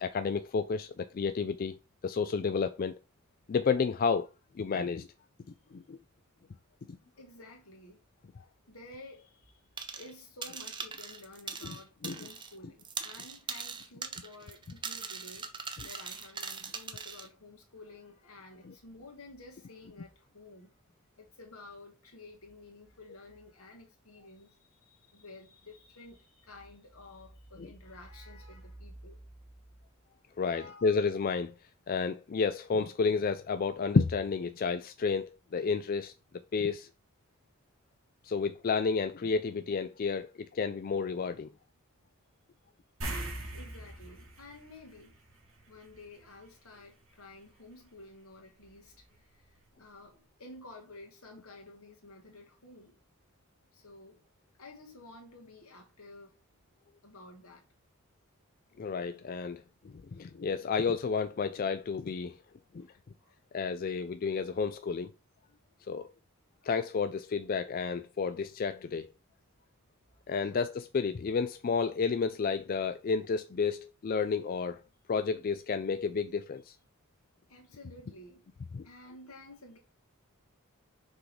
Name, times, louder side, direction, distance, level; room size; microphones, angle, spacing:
voice 1, 0.0-1.8 2.0-2.9 3.5-4.3 4.6-5.1 5.7-6.0 11.6-11.8 12.0-12.3 18.7-18.8 27.6-27.7 30.4-31.5 31.9-36.1 36.5-36.9 38.2-41.5 58.8-62.4 62.7-62.9 63.5-65.1 65.9-66.1 66.6-69.1 70.3-74.8 75.1-76.7 78.7-78.9, left 5 dB, 40° left, 0.3 m, -31 dB
voice 2, 7.2-8.0 8.7-20.7 21.2-29.2 30.4-31.0 43.5-45.2 45.7-53.0 53.7-54.2 54.6-56.4 57.0-57.7 62.8-62.9 63.2-63.4 70.4-70.6 77.5-78.4 78.8-79.8, left 2 dB, 80° left, 2.0 m, -52 dB
sound 1, 9.8-10.1 10.4-12.5 12.8-17.3, right 5 dB, 20° right, 0.7 m, -41 dB
sound 2, 43.0-45.8 46.1-46.3 49.2-49.3 49.6-49.7, right 1 dB, 65° right, 2.3 m, -40 dB
6.0 x 3.6 x 4.8 m
head